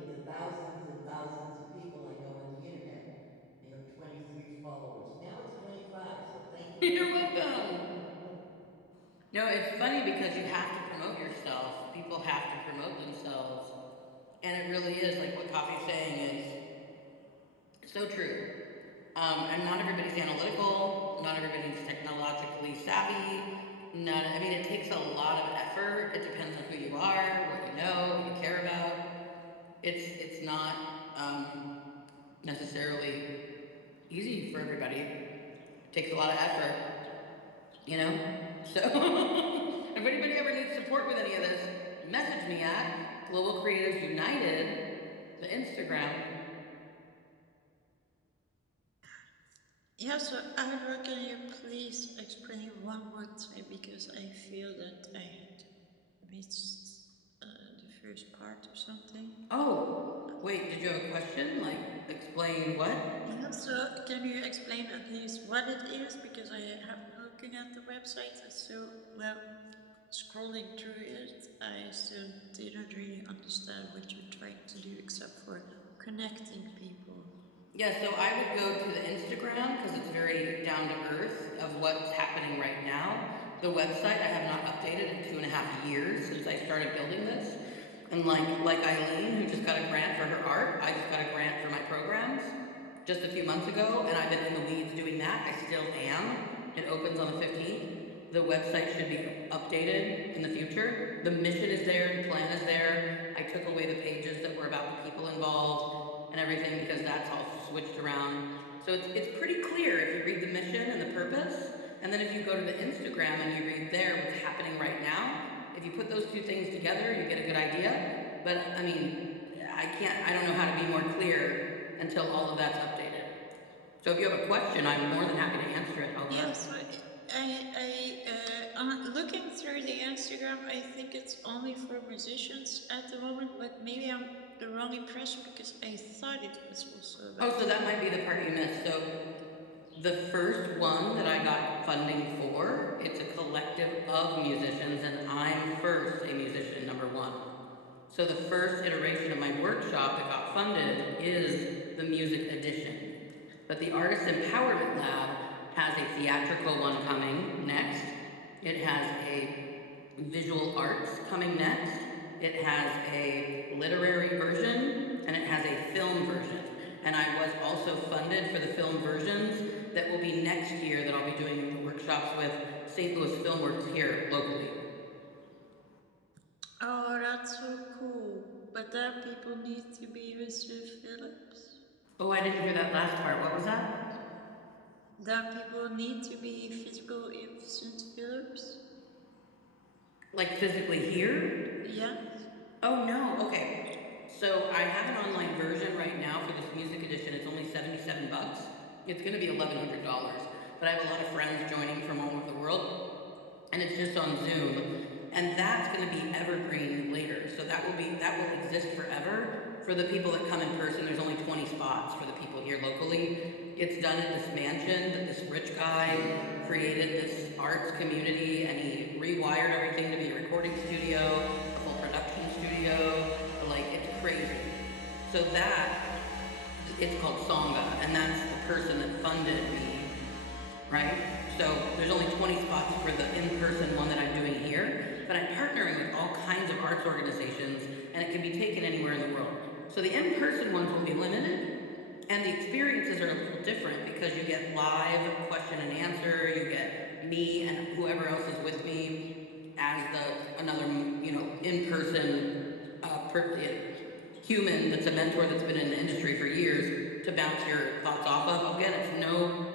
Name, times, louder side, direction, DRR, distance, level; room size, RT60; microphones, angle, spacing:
voice 1, 0.0-3.0 3.6-7.2 7.9-8.3, right 1 dB, 15° right, -13 dB, 1.9 m, -45 dB
voice 2, 6.8-7.8 9.3-13.6 14.4-16.6 17.8-18.5 19.1-23.5 23.9-29.0 29.8-30.8 31.1-31.6 32.4-33.2 34.1-35.1 35.9-36.8 37.8-38.3 38.6-41.7 42.0-42.9 43.3-44.8 45.4-46.2 59.5-59.8 60.4-61.8 62.1-63.0 74.8-74.9 77.7-92.5 93.1-96.4 96.7-97.8 98.3-101.0 101.2-106.0 106.3-115.4 115.7-118.2 118.4-119.1 119.5-121.6 122.0-123.3 124.0-126.5 137.4-139.1 139.9-147.5 148.1-151.6 152.0-153.2 153.7-158.0 158.6-159.5 160.2-162.1 162.4-164.9 165.2-174.7 182.2-183.9 190.3-191.5 192.8-193.7 194.3-198.7 199.1-202.9 203.7-209.5 209.8-224.7 225.3-225.9 226.7-230.1 230.9-231.2 231.5-239.6 239.9-241.6 242.3-249.3 249.8-252.5 253.0-256.9 257.2-259.6, left 3 dB, 85° left, 3 dB, 0.6 m, -32 dB
voice 3, 50.0-55.5 56.2-57.0 57.4-59.3 63.3-69.4 70.1-71.3 71.6-75.6 76.0-77.3 86.3-86.4 126.3-127.0 127.3-134.3 134.6-137.5 137.8-138.1 176.8-178.5 178.7-181.8 185.2-188.8 191.8-192.5, right 4 dB, 60° right, 8 dB, 0.5 m, -40 dB
Strum, 216.0-225.2 225.6-225.7 228.2-228.4 228.8-228.9, equal, 40° right, 1.5 m, -49 dB
sound 1, 220.5-234.3, left 1 dB, 50° left, 1.1 m, -41 dB
8.3 x 7.3 x 5.2 m, 2.7 s
head